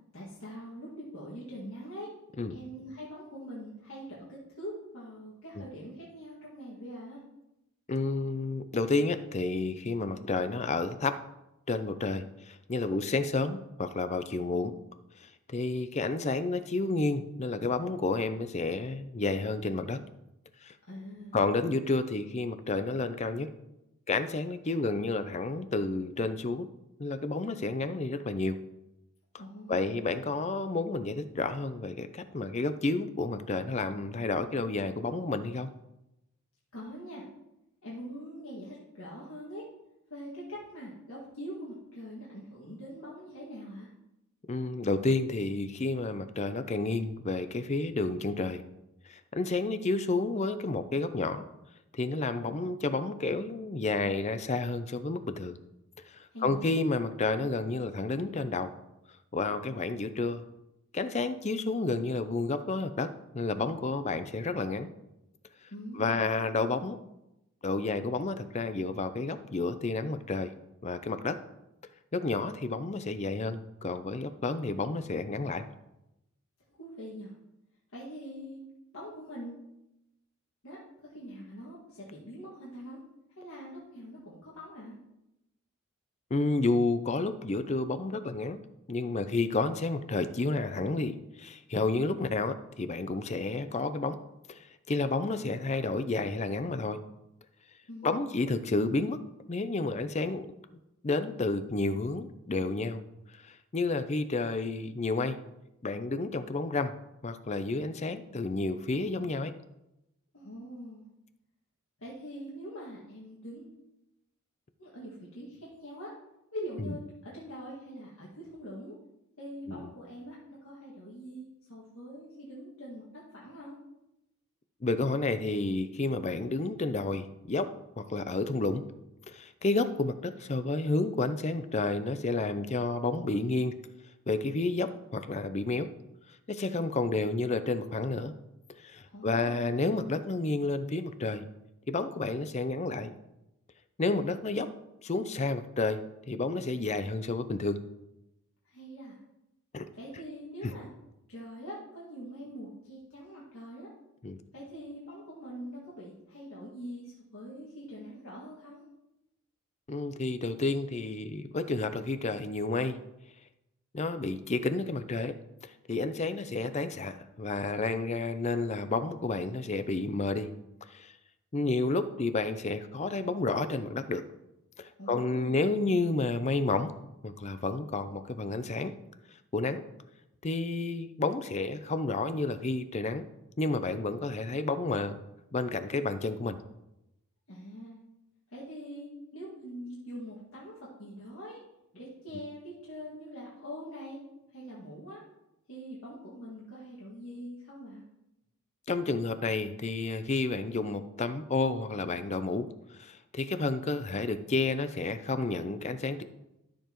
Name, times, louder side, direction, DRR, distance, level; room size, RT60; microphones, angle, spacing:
voice 1, 0.1-2.2 2.5-7.2 20.9-21.4 29.4-30.0 36.7-37.3 37.8-39.7 40.1-43.9 56.3-56.7 65.7-66.2 76.8-77.3 77.9-78.6 78.9-79.7 80.6-83.0 83.4-85.0 97.9-98.4 110.3-111.0 112.0-113.8 114.8-116.2 116.5-119.0 119.4-120.4 120.6-123.8 139.1-139.8 148.7-149.2 149.9-150.9 151.3-153.9 154.5-158.8 175.0-175.6 187.5-188.0 188.5-191.6 191.9-194.2 194.5-195.2 195.7-198.0, equal, 75° left, -6 dB, 2.0 m, -43 dB
voice 2, 7.9-11.2 11.7-14.7 15.2-20.0 20.6-20.7 21.3-23.5 24.1-26.7 27.0-28.6 29.7-35.7 44.5-48.6 49.1-51.5 51.9-55.6 56.1-58.7 59.3-60.4 60.9-63.1 63.3-64.9 65.9-67.0 67.6-70.5 70.8-71.4 72.1-75.6 86.3-88.6 88.9-94.2 94.5-97.0 98.0-99.2 99.5-100.5 101.0-103.0 103.3-105.4 105.8-106.9 107.2-109.5 116.8-116.9 119.7-119.9 124.8-127.7 128.0-128.8 129.3-133.7 134.3-135.9 136.5-138.3 138.8-141.4 141.9-143.1 144.0-144.7 145.0-146.0 146.3-147.8 149.7-149.9 150.6-150.7 154.2-154.4 159.9-163.0 163.9-165.3 165.6-170.5 170.9-171.1 171.5-174.2 174.8-176.9 177.2-178.9 179.5-179.8 180.4-183.2 183.6-185.2 185.5-186.6 198.9-202.7 203.0-206.2, left 3 dB, 30° left, 11 dB, 0.5 m, -30 dB
13.0 x 6.8 x 3.0 m, 0.89 s
head